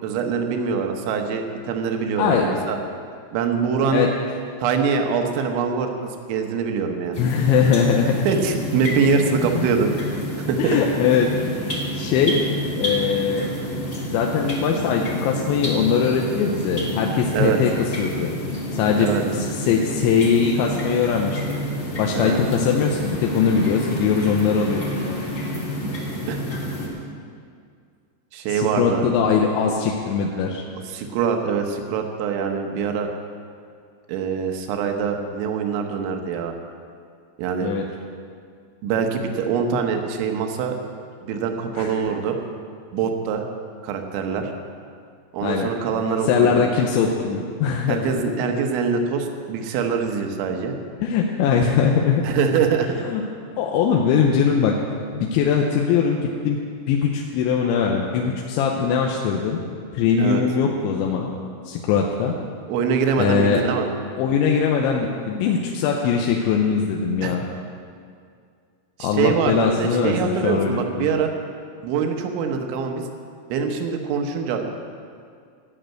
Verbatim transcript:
Özelliklerini bilmiyorlar. Sadece itemleri biliyorlar. Aynen. Mesela ben Buğra'nın Evet. Tiny'e altı tane Vanguard nasıl gezdiğini biliyorum yani. Map'in yarısını kaplıyordu. Evet. Şey, eee, zaten ilk başta I Q kasmayı onlar öğretiyor bize. Herkes Evet. T P kasıyordu. Sadece ben Evet. S- SY'yi kasmayı öğrenmiştim. Başka I Q kasamıyorsun. Bir tek onu biliyoruz. Gidiyoruz onları alıyoruz. Şey Sprout'ta vardı. da ayrı az çektirmediler. Silk Road, evet Silk Road'da yani bir ara e, sarayda ne oyunlar dönerdi ya. Yani Evet. belki bir on tane şey masa birden kapalı olurdu. Botta karakterler. Ondan sonra Aynen. kalanlar Bilgisayarlarda otururdu. kimse oturmuyor. Herkes herkesin elinde tost, bilgisayarları izliyor sadece. Aynen. O- Oğlum benim canım bak. Bir kere hatırlıyorum gittim bir buçuk lira mı ne verdim? Bir buçuk saat mi ne açtırdım? Premium'um Evet. yoktu o zaman. Scroat'ta. Oyuna giremeden bitti değil mi? Ee, oyuna giremeden bitti. Bir buçuk saat giriş ekranını izledim ya. Şey Allah vardı, belasını şeyi versin şu hatırlıyor an musun? öyle. Bak bir ara bu oyunu çok oynadık ama biz benim şimdi konuşunca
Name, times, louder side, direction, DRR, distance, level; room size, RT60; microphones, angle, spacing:
voice 1, 0.0-2.8 3.3-4.1 4.6-5.9 6.3-7.2 8.3-9.9 10.5-10.8 17.3-17.6 19.0-19.2 22.1-22.4 26.3-26.4 28.3-29.1 30.9-33.1 34.1-36.5 37.4-37.7 38.8-40.8 41.2-42.4 42.9-43.4 43.8-44.5 45.3-46.5 47.9-50.8 52.2-52.9 60.2-60.4 62.7-63.9 67.2-67.3 69.0-71.3 71.8-73.1 73.5-74.7, right 6 dB, 75° right, 4 dB, 3.3 m, -23 dB
sound 1, 7.1-26.9, equal, 35° left, 1.3 m, -29 dB
voice 2, 7.2-8.3 9.1-9.7 10.6-12.4 12.8-13.5 14.1-18.3 18.7-19.1 19.3-21.4 22.0-25.2 28.5-30.6 37.6-37.9 41.8-42.0 45.4-45.7 46.1-48.3 51.0-52.2 53.0-53.2 53.6-54.8 55.1-56.6 56.9-59.6 59.9-61.3 61.7-62.3 63.2-63.6 64.2-67.4 69.0-71.1, left 6 dB, 80° left, 0 dB, 3.0 m, -21 dB
13.5 x 6.6 x 9.0 m, 2.2 s
omnidirectional pair, 5.6 m